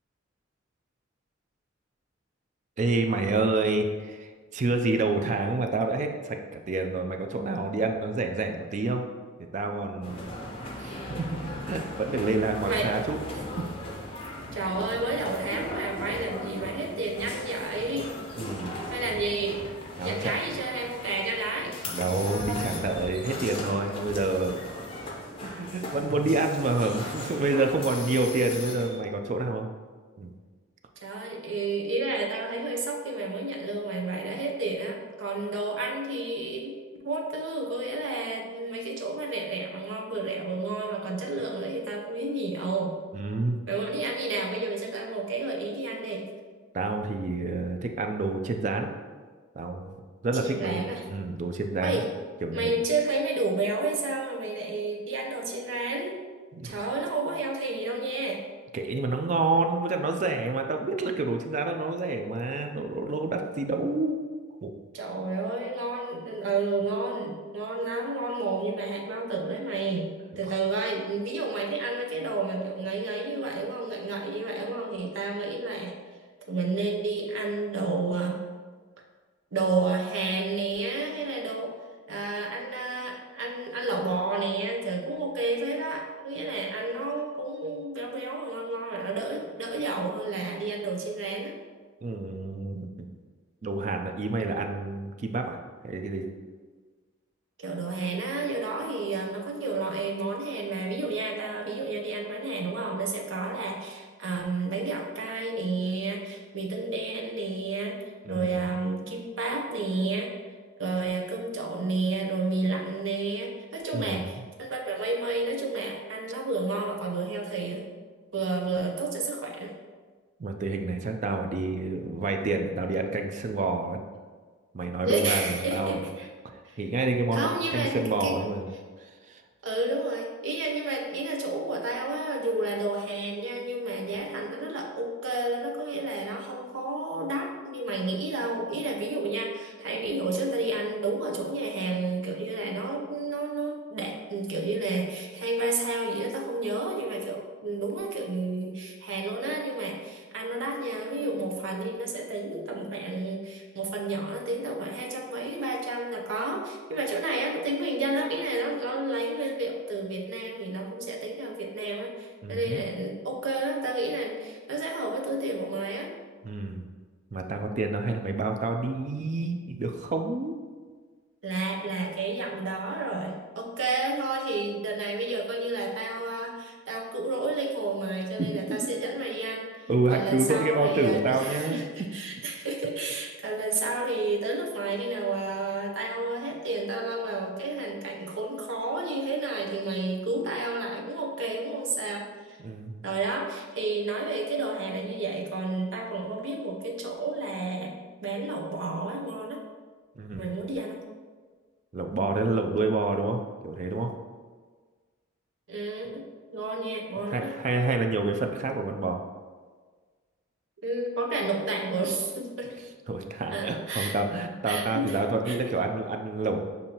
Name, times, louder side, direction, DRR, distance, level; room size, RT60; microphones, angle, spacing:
voice 1, 2.8-6.4 6.7-9.0 9.5-10.3 10.8-13.7 18.3-18.9 20.0-20.3 21.9-24.6 25.4-29.7 30.2-30.3 43.1-43.6 46.7-48.9 49.6-50.0 50.2-50.8 51.1-52.0 52.4-52.8 56.5-56.9 58.7-64.2 64.6-64.7 92.0-92.9 93.6-95.6 95.8-96.3 108.2-108.6 113.9-114.3 120.4-124.0 124.7-126.0 126.4-128.7 129.0-129.4 162.4-162.8 166.4-166.9 167.3-170.6 178.4-178.8 179.9-181.8 192.6-193.0 200.2-200.4 201.9-204.1 207.3-209.2 213.1-216.6, right 3 dB, 40° right, 6 dB, 0.3 m, -28 dB
sound 1, 10.0-29.0, left 1 dB, 30° left, 0.5 m, -38 dB
voice 2, 14.5-18.1 18.9-19.6 20.0-21.7 31.0-42.9 43.7-46.2 50.4-51.0 51.8-52.0 52.5-56.2 56.6-58.4 64.9-70.1 70.4-75.9 76.5-78.4 79.5-81.7 82.1-91.6 97.6-108.0 108.3-110.3 110.8-117.9 118.3-119.7 125.0-126.3 126.6-126.8 127.3-128.3 129.6-166.1 171.4-192.6 193.0-197.9 198.2-199.6 200.4-201.0 205.7-206.2 206.5-207.5 210.8-212.7 213.5-214.2 214.7-215.6, right 3 dB, 85° right, 1 dB, 0.7 m, -31 dB
6.8 x 2.7 x 2.8 m, 1.5 s
head